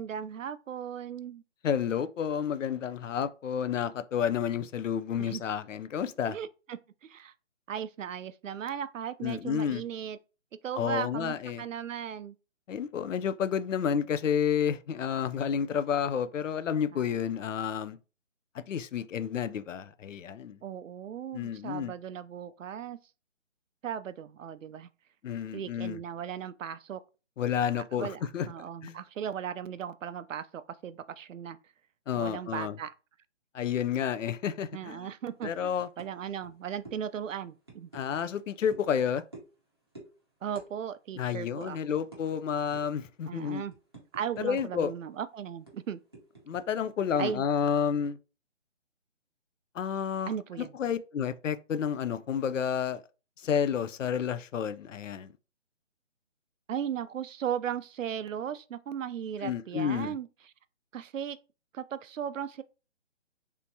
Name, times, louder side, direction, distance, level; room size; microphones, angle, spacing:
voice 1, 0.0-1.4 5.2-5.4 6.3-7.3 7.7-10.2 10.6-12.4 16.9-17.2 20.6-23.0 23.8-24.9 25.5-27.0 27.9-31.6 32.1-32.9 34.7-37.9 40.4-42.0 43.3-43.7 44.1-46.0 47.2-47.4 50.3-50.7 56.7-60.3 60.9-61.4 61.7-62.6, right 8 dB, 85° right, 0.5 m, -37 dB
voice 2, 1.6-6.4 9.2-9.8 10.8-11.6 12.7-18.0 18.5-20.6 21.3-21.9 25.2-26.0 27.4-28.5 28.8-29.0 32.1-32.8 33.5-35.1 35.4-35.9 37.9-39.2 41.2-43.6 44.4-44.9 46.5-48.2 49.7-50.3 50.6-53.0 53.4-55.3 59.4-60.2, left 8 dB, 80° left, 0.5 m, -30 dB
sound 1, 35.4-35.6 36.0-36.1 36.4-36.5 36.8-37.0 37.6-38.2 38.7-38.9 39.3-39.6 39.9-40.1 40.5-40.7 41.0-41.1 41.6-41.7 42.1-42.2 42.7-43.0 43.4-44.9 45.1-45.2 45.7-46.6, right 3 dB, 20° right, 0.6 m, -48 dB
3.4 x 2.9 x 2.7 m
hypercardioid pair, 165°, 38 cm